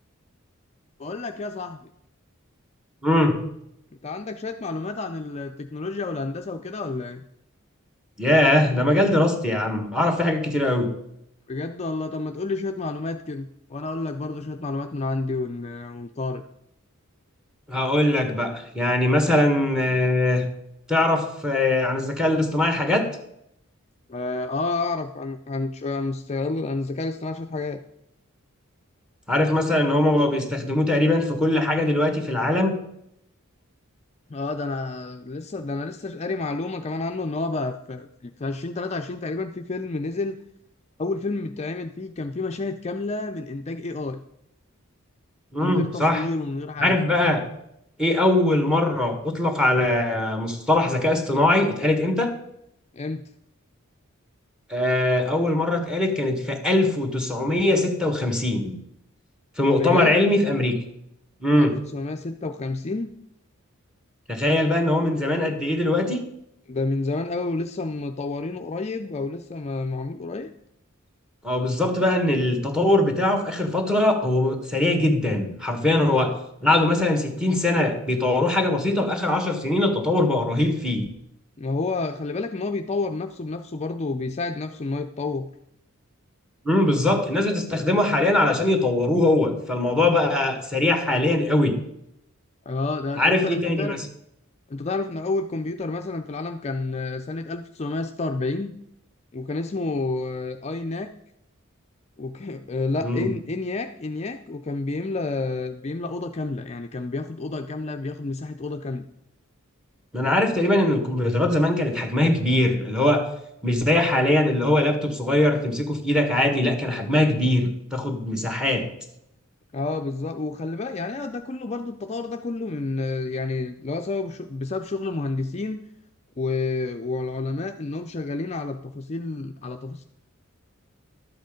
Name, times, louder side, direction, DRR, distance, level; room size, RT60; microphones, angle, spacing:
voice 1, 1.0-1.9 4.0-7.2 11.5-16.4 18.2-18.3 24.1-27.8 34.3-40.4 41.0-44.2 45.6-47.0 52.9-53.2 59.8-60.2 61.6-63.1 66.7-70.5 81.6-85.5 92.7-94.0 94.7-98.7 99.3-101.1 102.2-109.0 119.7-125.8 126.4-130.0, left 3 dB, 30° left, 6 dB, 0.5 m, -30 dB
voice 2, 3.0-3.4 8.2-10.9 17.7-20.5 20.9-23.1 29.3-32.8 45.5-46.2 46.8-47.4 48.0-52.3 54.7-58.7 59.6-60.8 61.4-61.7 64.3-66.2 71.4-81.1 86.6-91.8 93.2-94.0 103.0-103.3 110.1-113.3 113.6-118.9, left 1 dB, 5° right, 5 dB, 1.6 m, -21 dB
12.0 x 8.0 x 5.1 m, 0.78 s
head